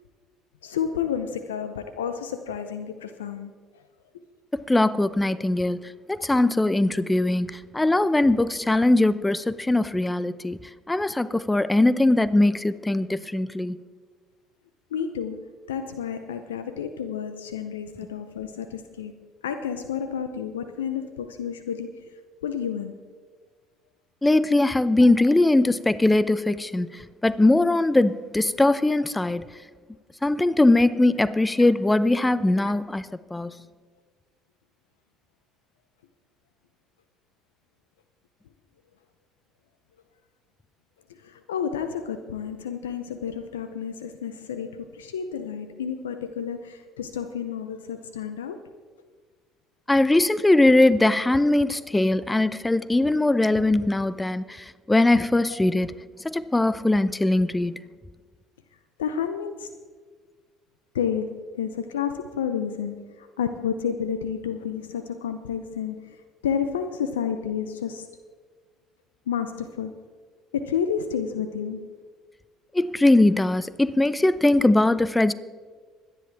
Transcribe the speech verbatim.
Super whimsical but also surprisingly profound. A clockwork nightingale. That sounds so intriguing. I love when books challenge your perception of reality. I'm a sucker for anything that makes you think differently. Me too, that's why I gravitate towards genres that offer such escape. I guess, what about you? What kind of books usually pull you in? Lately, I have been really into speculative fiction, but more on the dystopian side. Something to make me appreciate what we have now, I suppose. Oh, that's a good point. Sometimes a bit of darkness is necessary to appreciate the light. Any particular dystopian novels that stand out? I recently reread The Handmaid's Tale and it felt even more relevant now than when I first read it. Such a powerful and chilling read. The Handmaid's Tale is a classic for a reason. Atwood's ability to weave such a complex and terrifying society is just masterful. It really stays with you. It really does. It makes you think about the fragility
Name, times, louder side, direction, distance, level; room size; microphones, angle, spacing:
voice 1, 0.6-3.8 14.9-19.1 19.4-22.1 22.4-23.0 32.6-32.7 41.2-48.6 59.0-59.7 60.9-68.1 69.3-69.9 70.5-71.9, left 7 dB, 90° left, 0.6 m, -30 dB
voice 2, 4.5-10.6 10.9-13.8 24.2-29.5 30.2-33.1 33.3-33.5 49.9-55.9 56.2-57.8 72.7-75.3, left 2 dB, 15° left, 0.7 m, -21 dB
24.0 x 10.5 x 3.4 m
hypercardioid pair, 60°, 0 cm